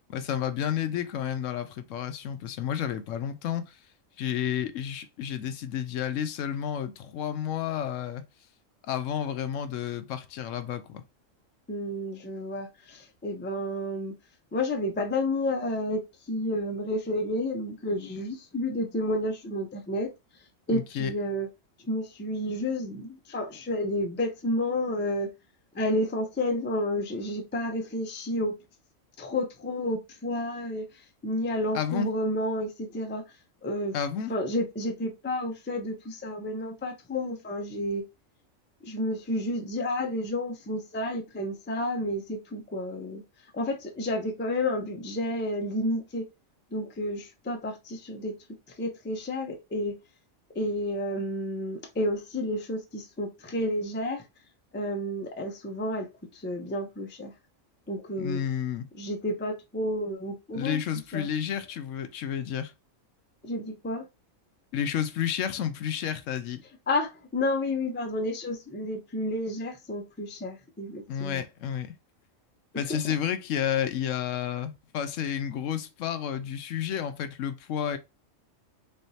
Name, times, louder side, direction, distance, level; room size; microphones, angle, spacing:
voice 1, 0.1-3.8 4.2-8.2 8.9-11.0 20.7-21.1 31.7-32.1 33.9-34.3 58.2-58.8 60.5-62.7 64.7-66.6 71.1-71.9 72.8-78.0, left 9 dB, 75° left, 0.9 m, -31 dB
voice 2, 11.7-14.2 14.5-20.1 20.7-21.5 21.8-25.3 25.7-28.6 29.2-33.2 33.6-34.0 34.3-38.0 38.8-43.2 43.5-46.3 46.7-48.4 48.7-50.0 50.5-54.2 54.7-57.3 57.9-58.4 58.9-60.8 61.1-61.3 63.4-64.1 66.9-71.4 72.9-73.0, left 1 dB, 15° left, 0.4 m, -31 dB
3.7 x 3.4 x 2.7 m
omnidirectional pair, 1.4 m